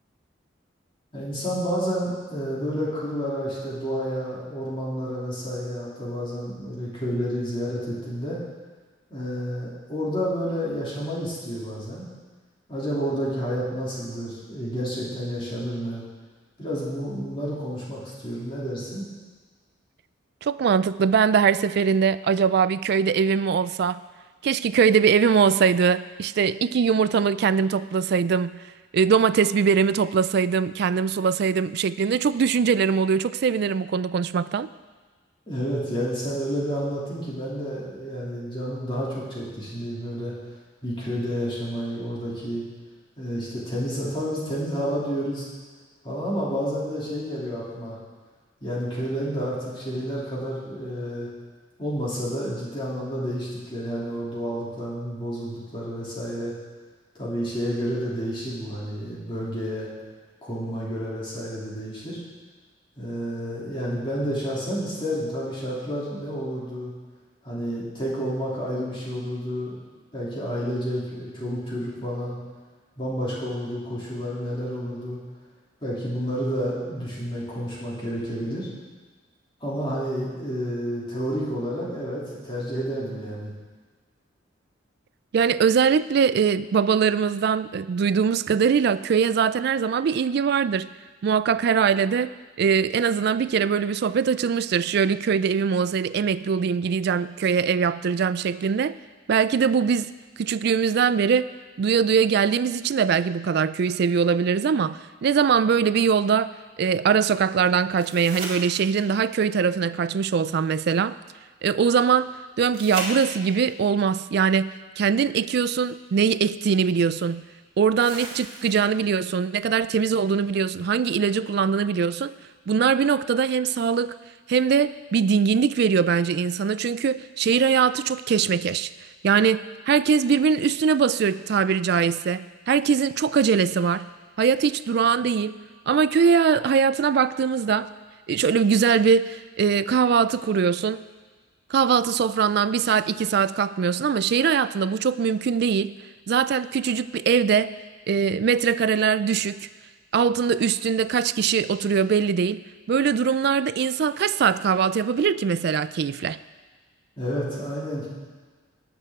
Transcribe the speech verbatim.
Yani insan bazen e, böyle kırlara, işte doğaya, ormanlara vesaire, hatta bazen böyle köyleri ziyaret ettiğinde e, orada böyle yaşamayı istiyor bazen. Acaba oradaki hayat nasıldır? E, gerçekten yaşanır mı? Biraz bu- bunları konuşmak istiyorum. Ne dersin? Çok mantıklı. Ben de her seferinde acaba bir köyde evim mi olsa? Keşke köyde bir evim olsaydı. İşte iki yumurtamı kendim toplasaydım. e, Domates biberimi toplasaydım. Kendim sulasaydım şeklinde çok düşüncelerim oluyor. Çok sevinirim bu konuda konuşmaktan. Evet, yani sen öyle bir anlattın ki ben de yani canım daha çok çekti şimdi böyle bir köyde yaşamayı, oradaki e, işte temiz, tabii biz temiz hava diyoruz falan ama bazen de şey geliyor aklıma. Yani köylerin de artık şehirler kadar e, olmasa da ciddi anlamda değiştikleri, yani o doğallıklarının bozuldukları vesaire, tabii şeye göre de değişir bu, hani bölgeye, konuma göre vesaire de değişir. Ee, Yani ben de şahsen isterdim. Tabii şartlar ne olurdu? Hani tek olmak ayrı bir şey olurdu. Belki ailecek, çoluk çocuk falan bambaşka olurdu. Koşullar neler olurdu? Belki bunları da düşünmek, konuşmak gerekebilir. Ama hani e, teorik olarak evet tercih ederdim yani. Yani özellikle e, babalarımızdan e, duyduğumuz kadarıyla köye zaten her zaman bir ilgi vardır. Muhakkak her ailede e, en azından bir kere böyle bir sohbet açılmıştır. Şöyle köyde evim olsaydı emekli olayım gideceğim köye ev yaptıracağım şeklinde. Belki de bu biz küçüklüğümüzden beri duya duya geldiğimiz için de belki bu kadar köyü seviyor olabiliriz ama ne zaman böyle bir yolda e, ara sokaklardan kaçmaya hani böyle şehrin daha köy tarafına kaçmış olsam mesela e, o zaman diyorum ki ya burası gibi olmaz. Yani kendin ekiyorsun, neyi ektiğini biliyorsun. Oradan ne çıkacağını biliyorsun, ne kadar temiz olduğunu biliyorsun, hangi ilacı kullandığını biliyorsun. Bunlar bir noktada hem sağlık hem de bir dinginlik veriyor bence insana. Çünkü şehir hayatı çok keşmekeş. Yani herkes birbirinin üstüne basıyor tabiri caizse. Herkesin çok acelesi var. Hayat hiç durağan değil. Ama köy hayatına baktığımızda e, şöyle bir güzel bir e, kahvaltı kuruyorsun. Kahvaltı sofrandan bir saat iki saat kalkmıyorsun ama şehir hayatında bu çok mümkün değil. Zaten küçücük bir evde e, metrekareler düşük. Altında üstünde kaç kişi oturuyor belli değil. Böyle durumlarda insan kaç saat kahvaltı yapabilir ki mesela keyifle? Evet, aynen.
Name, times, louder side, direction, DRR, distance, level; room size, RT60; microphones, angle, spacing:
voice 1, 1.1-8.4 9.1-12.1 12.7-16.0 16.6-19.1 35.5-40.3 40.8-42.6 43.2-45.4 46.0-48.0 48.6-51.3 51.8-56.5 57.1-59.9 60.4-62.2 63.0-66.9 67.4-69.8 70.1-72.4 73.0-75.2 75.8-78.7 79.6-83.5 157.2-158.1, equal, 25° left, -7 dB, 2.9 m, -30 dB
voice 2, 20.4-24.0 24.4-28.6 28.9-34.7 85.3-90.9 91.2-98.9 99.3-100.1 100.4-101.5 101.8-106.5 106.8-111.2 111.6-112.3 112.6-117.4 117.8-122.3 122.7-124.1 124.5-128.9 129.2-134.1 134.4-135.6 135.9-137.9 138.3-141.0 141.7-145.9 146.3-147.7 148.1-149.7 150.1-152.6 152.9-156.4, right 6 dB, 55° right, 15 dB, 0.3 m, -22 dB
sound 1, 108.0-109.3 112.7-113.7 115.6-115.7 118.0-119.0 122.0-122.1, right 2 dB, 30° right, 2.0 m, -35 dB
19.0 x 6.7 x 3.7 m, 1.4 s
head